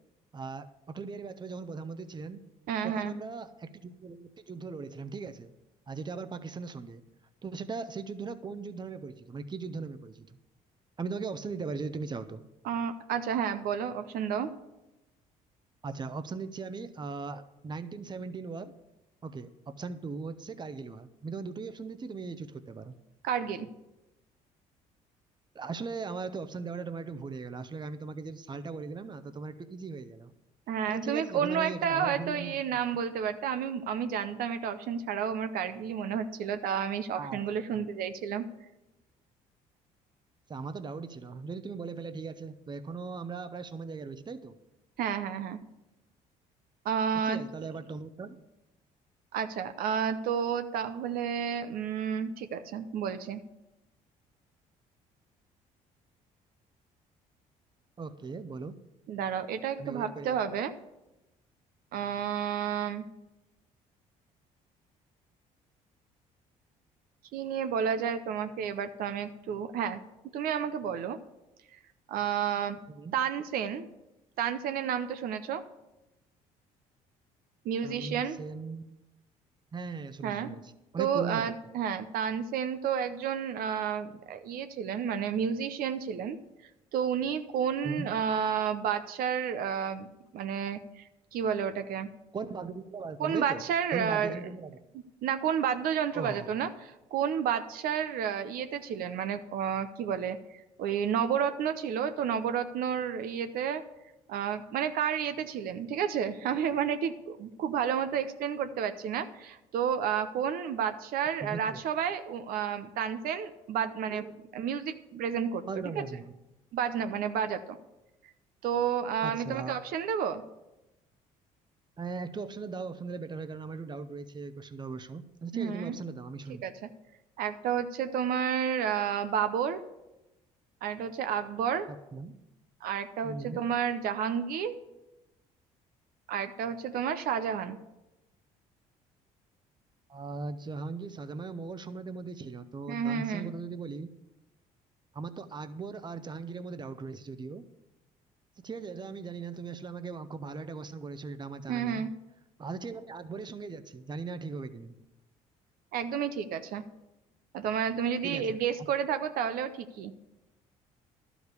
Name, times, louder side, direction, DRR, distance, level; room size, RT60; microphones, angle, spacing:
voice 1, 0.3-2.4 2.8-5.5 5.9-7.0 7.4-10.3 11.0-12.4 15.8-18.7 19.2-22.9 25.5-30.3 30.9-32.6 33.0-33.1 37.2-37.4 40.5-44.6 47.2-48.4 58.0-58.8 59.8-60.6 73.0-73.2 77.8-78.8 79.7-81.4 87.8-88.1 90.6-90.7 92.3-94.8 96.1-96.6 111.4-111.8 114.1-114.3 115.7-116.3 119.2-119.8 122.0-126.6 132.1-132.4 133.2-133.6 140.1-144.1 145.1-147.6 148.6-152.0 152.6-154.9 158.2-158.5, right 4 dB, 30° right, 11 dB, 0.8 m, -39 dB
voice 2, 2.7-3.1 12.6-14.5 23.2-23.7 30.7-38.4 45.0-45.6 46.8-47.4 49.3-53.4 59.1-60.7 61.9-63.1 67.3-70.0 70.3-71.2 71.7-71.8 72.1-72.8 73.1-73.9 74.4-75.6 77.6-78.4 80.2-80.5 81.0-86.4 86.9-90.1 90.3-91.0 91.3-92.1 93.2-94.4 95.2-103.8 104.3-114.2 114.5-116.0 116.7-117.8 118.6-120.4 125.5-126.0 126.6-126.9 127.4-129.8 130.8-131.9 132.8-134.7 136.3-137.8 142.9-143.5 151.7-152.1 155.9-156.8 157.5-160.1, right 8 dB, 70° right, 10 dB, 0.7 m, -31 dB
11.5 x 5.1 x 8.2 m, 0.97 s
supercardioid pair, 75°, 16 cm